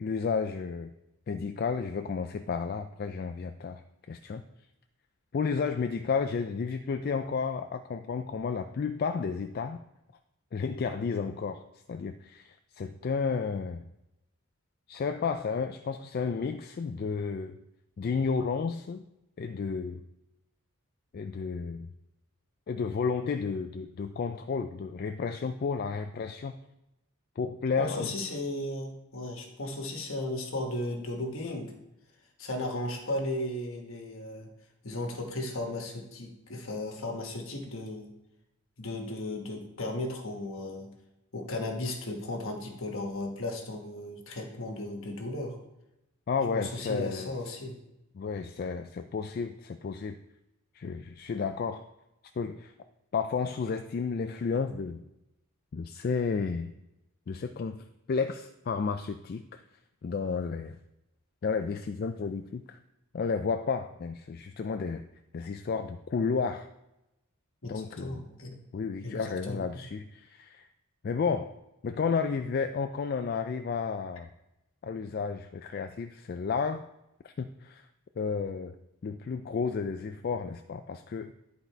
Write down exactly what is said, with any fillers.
l'usage médical, je vais commencer par là, après j'en viens à ta question. Pour l'usage médical, j'ai des difficultés encore à comprendre comment la plupart des États l'interdisent encore. C'est-à-dire, c'est un... Je sais pas, un, je pense que c'est un mix de d'ignorance et de, et, de, et de volonté de, de, de contrôle, de répression pour la répression, pour Je plaire. pense aussi c'est ouais, je pense aussi c'est une histoire de, de lobbying. Ça n'arrange pas les, les, euh, les entreprises pharmaceutiques, enfin, pharmaceutiques de, de, de, de permettre aux, euh, aux cannabis de prendre un petit peu leur place dans le traitement de, de douleur. Ah Je ouais, pense aussi il y a ça c'est aussi. ouais, c'est c'est possible, c'est possible. Je, je suis d'accord. Parce que parfois on sous-estime l'influence de, de ces, de ces complexes pharmaceutiques dans les, dans les décisions politiques. On ne les voit pas, mais c'est justement des, des histoires de couloirs. Donc, euh, Exactement. oui, oui, tu as raison Exactement. là-dessus. Mais bon, mais quand on arrivait, on- quand on en arrive à, à l'usage récréatif, c'est là euh, le plus gros des efforts, n'est-ce pas? Parce que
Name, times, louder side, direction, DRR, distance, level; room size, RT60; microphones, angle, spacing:
voice 1, 0.0-0.9 1.3-3.8 4.1-4.4 5.3-9.8 10.5-11.6 11.9-13.8 14.9-17.6 18.0-19.0 19.4-20.0 21.1-21.9 22.7-26.5 27.4-28.1 46.3-47.3 48.2-50.1 50.7-51.8 52.4-52.7 53.1-55.0 55.7-56.7 57.3-59.6 60.0-60.8 61.4-62.8 63.1-65.0 65.3-66.7 67.6-68.2 68.7-70.7 71.0-71.5 71.8-74.3 74.8-76.8 77.2-77.9 78.2-78.7 79.0-81.3, left 5 dB, 45° left, 7 dB, 0.3 m, -32 dB
voice 2, 27.8-31.7 32.4-34.5 34.8-38.1 38.8-40.9 41.3-45.6 46.5-47.8 67.6-68.6 69.0-69.6, left 1 dB, 65° left, 2 dB, 1.3 m, -35 dB
10.5 x 4.0 x 4.5 m, 0.91 s
head